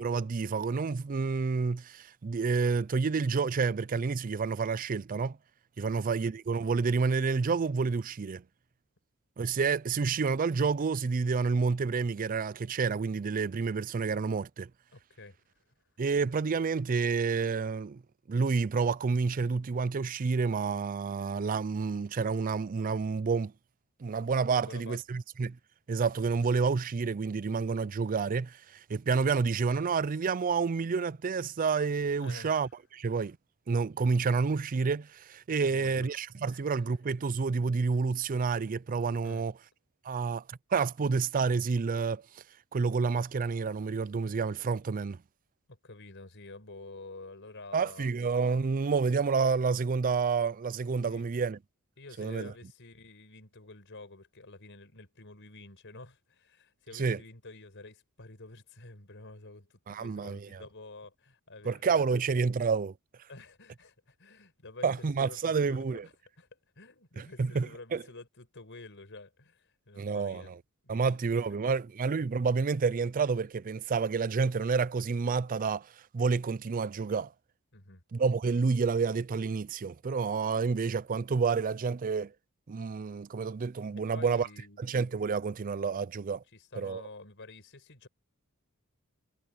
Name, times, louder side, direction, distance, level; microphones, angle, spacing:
voice 1, 0.0-5.4 5.8-8.4 9.4-14.7 16.0-18.0 18.3-23.5 24.0-25.6 25.9-33.4 33.7-39.5 40.0-42.4 42.7-45.2 47.7-51.6 52.2-52.5 56.9-57.2 59.9-60.6 61.6-62.9 64.8-66.1 67.2-68.0 70.0-70.6 70.9-77.3 78.1-82.3 82.7-84.5 84.8-86.4 86.8-87.0, right 5 dB, 40° right, 0.4 m, -29 dB
voice 2, 14.9-15.4 24.5-25.0 32.2-32.6 35.6-36.6 39.2-39.5 45.7-48.1 51.1-51.3 52.0-62.2 63.3-66.5 66.8-70.5 70.8-71.3 71.6-71.8 77.7-78.0 83.9-84.8 86.5-88.1, left 2 dB, 55° left, 5.2 m, -49 dB
head